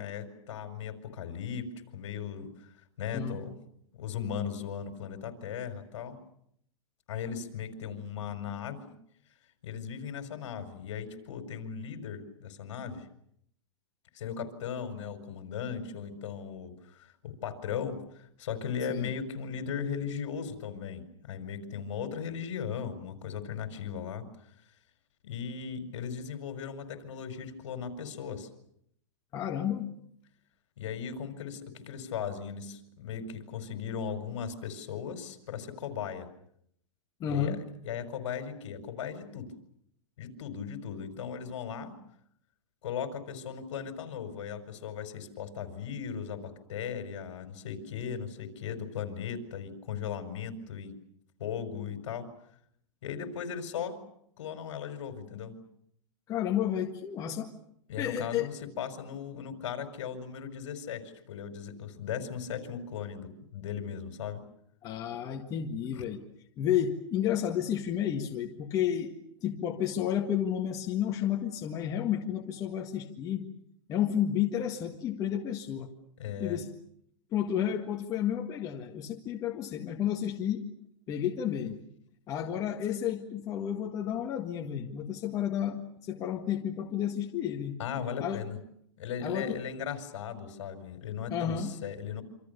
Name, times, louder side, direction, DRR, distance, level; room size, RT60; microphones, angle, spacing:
voice 1, 0.0-2.5 3.0-3.5 3.9-6.2 7.1-8.8 9.6-13.1 14.1-24.3 25.2-28.5 30.8-36.3 37.3-37.6 37.8-39.5 40.2-42.0 42.8-50.9 51.4-52.3 53.0-54.0 54.4-55.6 57.9-64.4 65.9-66.0 76.2-76.6 87.8-88.6 89.0-92.2, left 7 dB, 65° left, 8 dB, 5.2 m, -37 dB
voice 2, 29.3-29.9 37.2-37.6 56.3-57.5 58.0-58.5 64.8-66.2 66.6-69.1 69.4-73.5 73.9-75.9 76.4-76.7 77.3-80.6 81.1-81.8 82.3-87.8 88.2-88.4 89.2-89.6 91.3-91.7, left 10 dB, 20° left, 1 dB, 1.7 m, -31 dB
27.5 x 26.5 x 6.9 m, 0.71 s
supercardioid pair, 165°, 16 cm